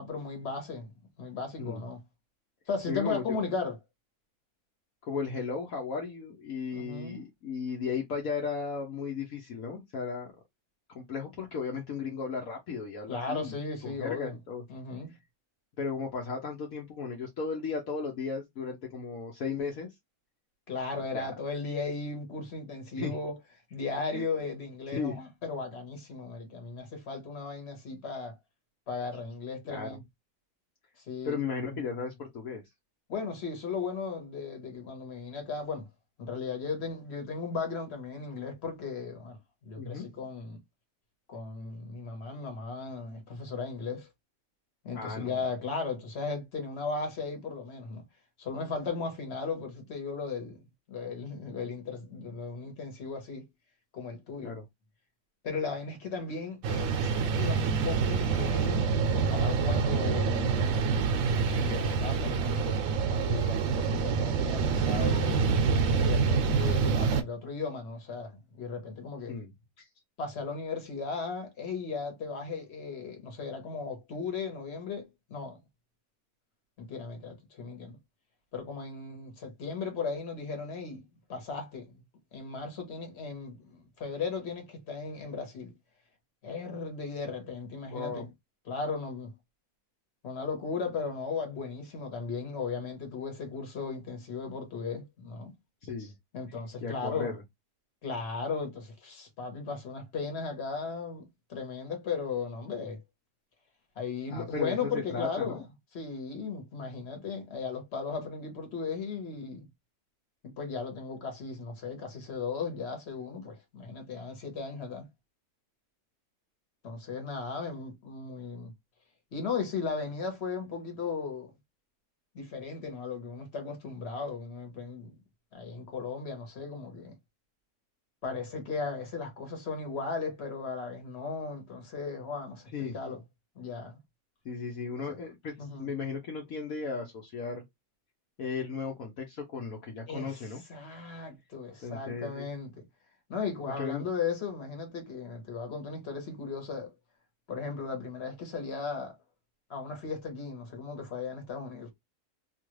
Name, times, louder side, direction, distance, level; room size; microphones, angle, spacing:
voice 1, 0.0-2.0 2.7-3.8 6.7-7.2 13.1-14.4 14.7-15.1 20.7-23.4 23.7-28.4 28.9-30.0 31.1-31.4 31.7-31.9 33.1-35.9 36.2-40.6 41.3-44.1 44.8-48.0 48.4-50.6 50.9-53.4 53.9-54.5 55.4-61.1 61.5-62.8 63.1-65.5 66.0-69.4 70.2-75.6 76.8-77.9 78.5-81.0 81.3-82.0 82.3-85.7 86.4-88.3 88.7-89.3 90.2-95.5 96.0-97.3 98.0-101.2 101.5-103.0 104.0-105.7 105.9-109.7 110.4-115.1 116.8-118.7 119.3-121.5 122.3-125.2 125.5-127.1 128.2-133.2 133.6-134.0 135.6-135.9 140.1-142.8 143.3-146.9 147.5-149.2 149.7-151.9, left 4 dB, 45° left, 1.3 m, -36 dB
voice 2, 2.9-3.4 5.0-10.3 10.9-14.6 15.1-15.2 15.8-19.9 21.1-21.3 23.0-23.2 24.1-24.3 24.9-25.2 29.7-30.0 31.2-32.6 39.8-40.1 44.9-45.3 54.4-54.6 69.3-69.9 87.9-88.3 95.8-96.1 96.5-97.4 104.3-105.6 132.7-133.0 134.4-137.6 138.4-140.6 141.8-142.5 143.8-144.1, left 5 dB, 70° left, 1.1 m, -35 dB
sound 1, 56.6-67.2, right 5 dB, 70° right, 1.0 m, -26 dB
2.9 x 2.4 x 3.0 m
omnidirectional pair, 1.6 m